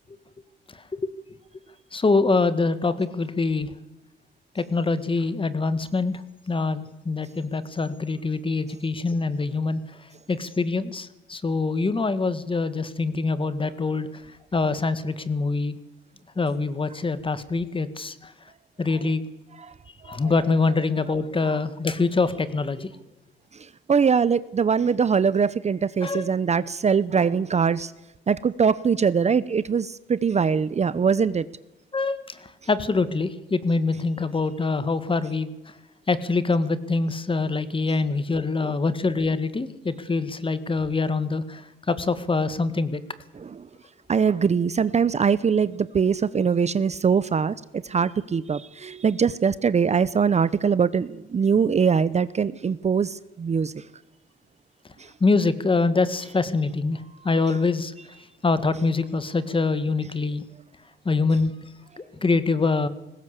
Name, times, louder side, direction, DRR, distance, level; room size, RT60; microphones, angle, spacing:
voice 1, 1.9-3.7 4.6-6.1 6.5-9.8 10.3-14.1 14.5-15.8 16.4-18.3 18.8-19.2 20.1-22.9 26.0-26.3 31.9-35.5 36.1-43.0 55.2-57.9 58.4-60.4 61.1-61.5 62.0-62.9, left 3 dB, 25° left, 13 dB, 1.8 m, -24 dB
voice 2, 23.9-27.9 28.3-31.5 38.6-38.7 43.4-43.5 44.1-47.6 47.9-53.7, right 6 dB, 35° right, 17 dB, 0.7 m, -22 dB
20.0 x 16.5 x 8.3 m, 0.98 s
cardioid pair, 90°, 20 cm